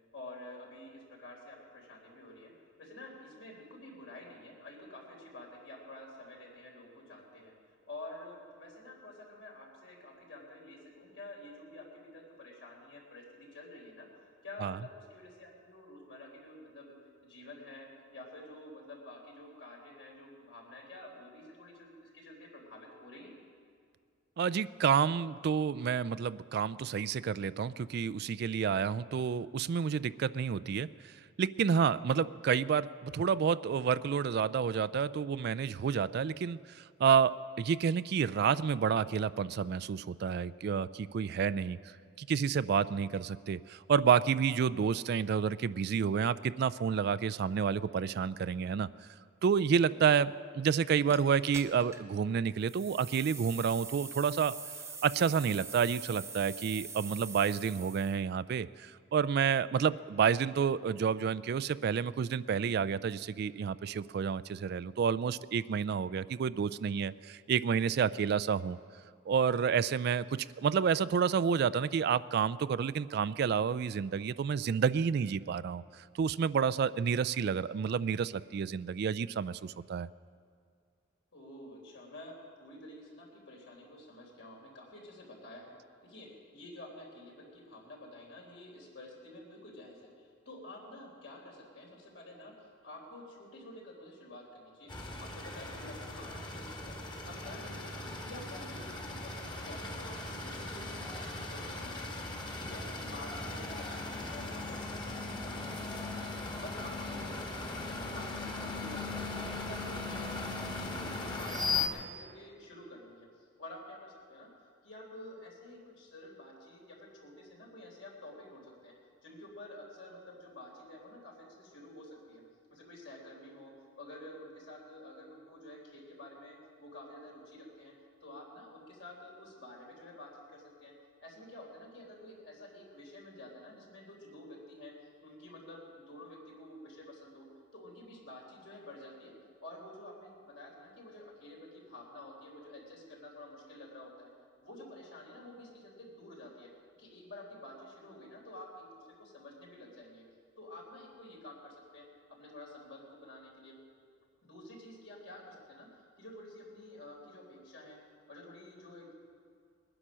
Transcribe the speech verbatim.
और अभी इस प्रकार से आपको परेशानी भी हो रही है। वैसे ना इसमें बिल्कुल भी बुराई नहीं है, अ, ये तो काफ़ी अच्छी बात है कि आप थोड़ा समय लेते हैं, लोगों को जानते हैं। और वैसे ना थोड़ा-सा अगर मैं आपसे एक आखिरी जानकारी ले सकूँ, क्या ये जो भी आपकी अभी तक परेशानी है, परिस्थिति चल रही है ना, क्या हाँ। मतलब उसकी वज़ह से आपकी जो रोज़मर्रा की जो मतलब जीवन है या फिर जो मतलब बाकी जो कार्य हैं, जो भावनाएँ, क्या वो भी इससे थोड़ी चल इसके चलते प्रभावित हो रही हैं? अ, जी, काम तो मैं मतलब काम तो सही से कर लेता हूँ क्योंकि उसी के लिए आया हूँ, तो उसमें मुझे दिक्कत नहीं होती है। लेकिन हाँ, मतलब कई बार थोड़ा बहुत वर्कलोड ज़्यादा हो जाता है, तो वो मैनेज हो जाता है। लेकिन अ, ये कह लें कि रात में बड़ा अकेलापन-सा महसूस होता है क्या कि कोई है नहीं, कि किसी से बात नहीं कर सकते और बाकी भी जो दोस्त हैं इधर-उधर के बिज़ी हो गए हैं, आप कितना फ़ोन लगा के सामने वाले को परेशान करेंगे, है ना? तो ये लगता है जैसे कई बार हुआ है कि अब घूमने निकले तो वो अकेले घूम रहा हूँ तो थोड़ा-सा अच्छा-सा नहीं लगता, अजीब-सा लगता है कि अब मतलब बाईस दिन हो गए हैं यहाँ पे और मैं मतलब बाईस दिन तो जॉब जॉइन किए, उससे पहले मैं कुछ दिन पहले ही आ गया था जिससे कि यहाँ पे शिफ्ट हो जाऊँ, अच्छे से रह लूँ। तो ऑलमोस्ट एक महीना हो गया कि कोई दोस्त नहीं है, एक महीने से अकेला-सा हूँ और ऐसे में कुछ मतलब ऐसा थोड़ा-सा वो हो जाता है ना कि आप काम तो करो लेकिन काम के अलावा भी ज़िंदगी है, तो मैं ज़िंदगी ही नहीं जी पा रहा हूँ। तो उसमें बड़ा-सा नीरस-सी लग रहा मतलब नीरस लगती है ज़िंदगी, अजीब-सा महसूस होता है। ओह! अच्छा, मैं पूरी तरीके से ना आपकी परेशानी को समझ गया हूँ, आपने काफ़ी अच्छे से बताया है। देखिए, ये जो आपने अकेलेपन की भावना बताई ना, ये इस परिस्थिति में बिल्कुल जायज़ है। तो आप ना क्या कर सकते हैं, सबसे पहले ना आपको छोटे-छोटे कदमों से शुरुआत करनी चाहिए। आप अगर थोड़ा-सा ध्यान से सुनें, आप ध्यान रखें कि आप क्या सोच रहे हैं। ऐसे में क्या होगा ना कि जो आप सोच रहे हैं, उसके आगे की जो चीज़ें हैं, वो आपके दिमाग में आती रहेंगी और आप जो सोच रहे हैं, आपको ना लगातार बार-बार वही चीज़ें सोचनी है, बार-बार ऐसे करके शुरू करनी है। और आप क्या कर सकते हैं ना कि आप ऐसे कुछ सरल बातचीत या फिर छोटे से ना कोई ऐसे आप टॉपिक ढूँढ सकते हैं, जिनके ऊपर अक्सर मतलब जो बातचीत है वो ना काफ़ी अच्छे से शुरू हो सकती है। जैसे कोई सहकर्मी हो, अगर उनके साथ अगर उनको जो है खेल के बारे में वो काफ़ी ज़्यादा रुचि रखते हैं, तो आप ना उनके साथ उस बारे में जो है बातचीत कर सकते हैं। ऐसे में क्या होता है ना कि अगर कोई ऐसा एक विषय मिल जाता है ना जिसमें दो जो दो व्यक्ति हैं, उनकी मतलब दोनों व्यक्ति को वो विषय पसंद हो, तो उनके बीच बातचीत जो है बढ़ जाती है। और वो जो आपने बताया था ना कि वो जो अकेलेपन की भावना होती है, वो जो एडजस्ट करना थोड़ा मुश्किल लग रहा होता है, वो जो परेशानी है ना, वो भी इसके चलते दूर हो जाती है। क्योंकि एक बार आपकी बातचीत शुरू हो गई ना, तो आप एक-दूसरे को समझने भी लग जाएँगे। तो आप ना एक तो ये काम कर सकते हैं, अपने थोड़ा संबंध को बनाने के लिए। दूसरी चीज़ कि आप क्या कर सकते हैं ना, कि जो थोड़ी-सी अपनी अ, आपकी जो अपेक्षा है और जो थोड़ी जो एक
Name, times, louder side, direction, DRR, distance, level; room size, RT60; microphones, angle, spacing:
voice 1, 0.1-2.5 2.8-7.5 7.9-16.9 17.2-23.3 49.8-50.0 81.3-85.7 86.0-97.0 97.2-97.9 98.2-100.2 100.4-102.3 102.5-102.8 103.1-109.3 109.6-114.5 114.8-118.9 119.2-122.4 122.7-123.7 124.0-127.9 128.2-130.9 131.2-134.9 135.2-137.4 137.7-139.3 139.6-144.3 144.6-146.7 147.0-150.2 150.6-152.1 152.4-153.7 154.4-155.9 156.2-158.0 158.3-159.1, left 1 dB, 75° left, -1 dB, 3.8 m, -50 dB
voice 2, 24.4-30.9 31.4-36.6 37.0-37.3 37.6-41.8 42.2-48.9 49.4-54.5 55.0-68.8 69.3-75.8 76.2-80.1, right 7 dB, 55° right, 17 dB, 0.3 m, -29 dB
sound 1, 51.1-51.2 51.5-52.1 52.6-58.2, right 4 dB, 15° right, 0.8 m, -44 dB
sound 2, 94.9-111.9, left 3 dB, 25° left, 1.3 m, -38 dB
20.5 x 9.9 x 6.2 m, 2.1 s
head